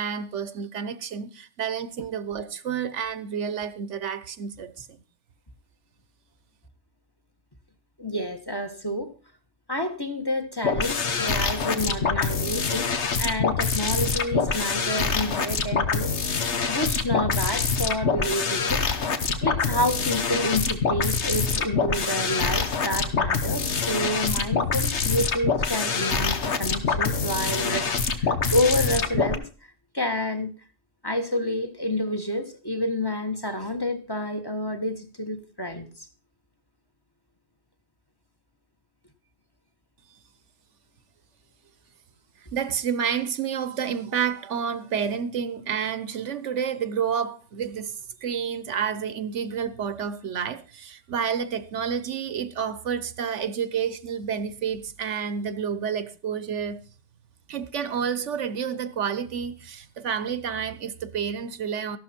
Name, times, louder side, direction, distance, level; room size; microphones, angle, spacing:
voice 1, 0.0-5.0 42.5-47.9 48.2-56.8 57.5-62.0, right 7 dB, 75° right, 1.2 m, -29 dB
voice 2, 8.0-9.1 9.7-12.9 13.2-18.8 19.4-27.9 28.2-29.5 29.9-30.5 31.0-36.1, left 1 dB, 20° left, 1.4 m, -29 dB
sound 1, 10.6-29.4, left 5 dB, 65° left, 1.5 m, -25 dB
14.5 x 12.0 x 4.4 m
omnidirectional pair, 1.2 m